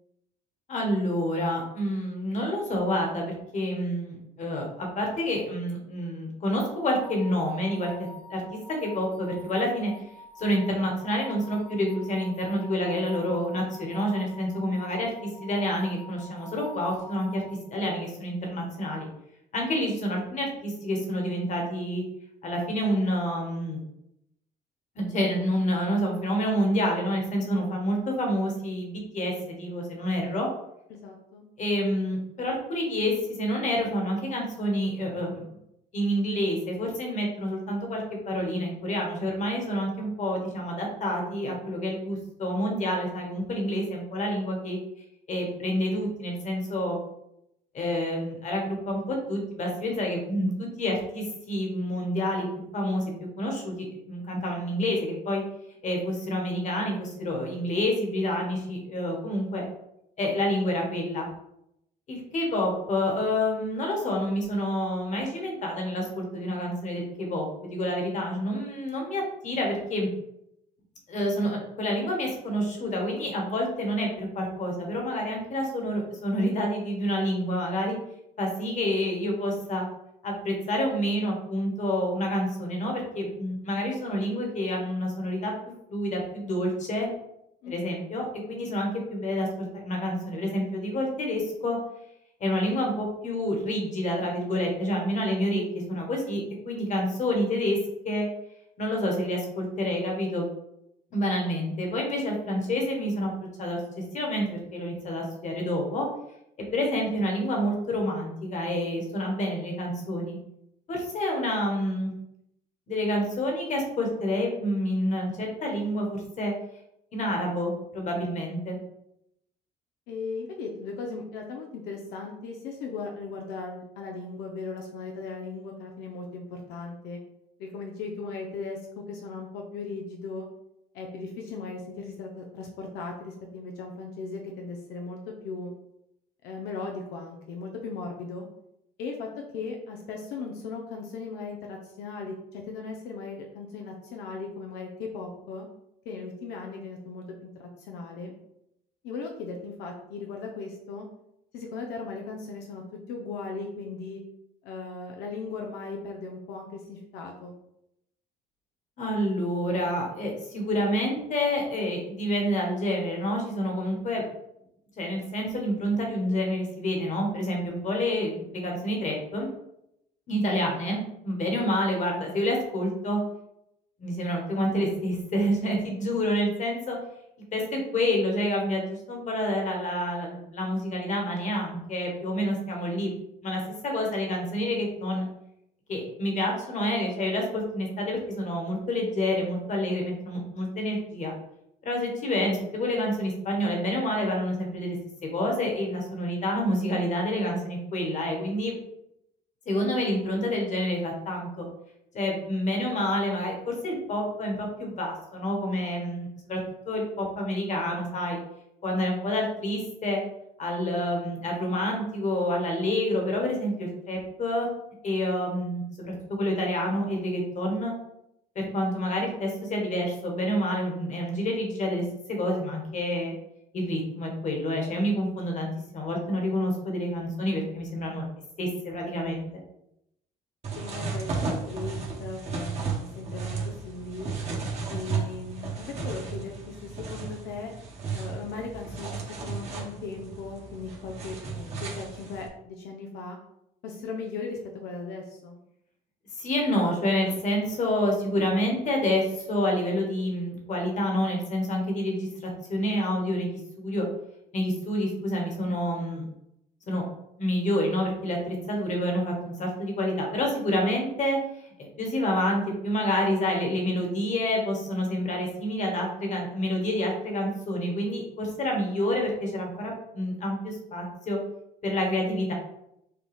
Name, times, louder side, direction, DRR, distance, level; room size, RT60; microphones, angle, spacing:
voice 1, 0.7-8.4 8.7-10.1 10.4-17.4 17.7-19.1 19.5-22.0 22.4-23.8 24.9-30.5 31.6-35.4 35.9-44.8 45.3-47.0 47.7-52.5 52.7-53.0 53.4-55.4 55.8-59.6 60.2-61.3 62.1-70.1 71.1-78.0 78.4-79.8 80.2-85.5 85.9-87.1 87.7-89.5 89.7-91.8 92.4-97.8 98.0-98.2 98.8-100.4 101.1-103.3 103.6-103.8 104.1-106.1 106.7-110.4 110.9-112.1 112.9-116.5 117.1-118.8 159.0-164.3 165.0-169.5 170.3-173.2 174.0-177.0 177.5-183.1 183.4-185.3 185.9-191.3 191.8-195.0 195.2-198.7 199.6-201.7 202.1-206.6 206.8-208.4 208.8-210.2 210.6-214.7 215.0-217.9 218.5-222.0 222.3-223.3 223.7-228.2 228.6-229.5 246.4-254.1 254.5-256.2 256.9-257.0 257.4-271.4 271.8-272.5, equal, 45° left, 1 dB, 1.6 m, -28 dB
sound 1, 6.7-17.6, left 2 dB, 10° left, 0.6 m, -46 dB
voice 2, 30.9-31.4 87.6-88.0 120.1-127.2 127.6-130.5 130.9-135.7 136.4-138.5 139.0-145.7 146.0-148.3 149.0-151.1 151.5-154.2 154.6-157.6 230.7-234.3 234.9-237.7 238.1-243.4 243.8-245.6, left 4 dB, 90° left, 1 dB, 0.7 m, -37 dB
sound 2, 230.6-242.5, right 4 dB, 40° right, 1.4 m, -34 dB
6.5 x 2.3 x 3.5 m, 0.79 s
cardioid pair, 110°, 17 cm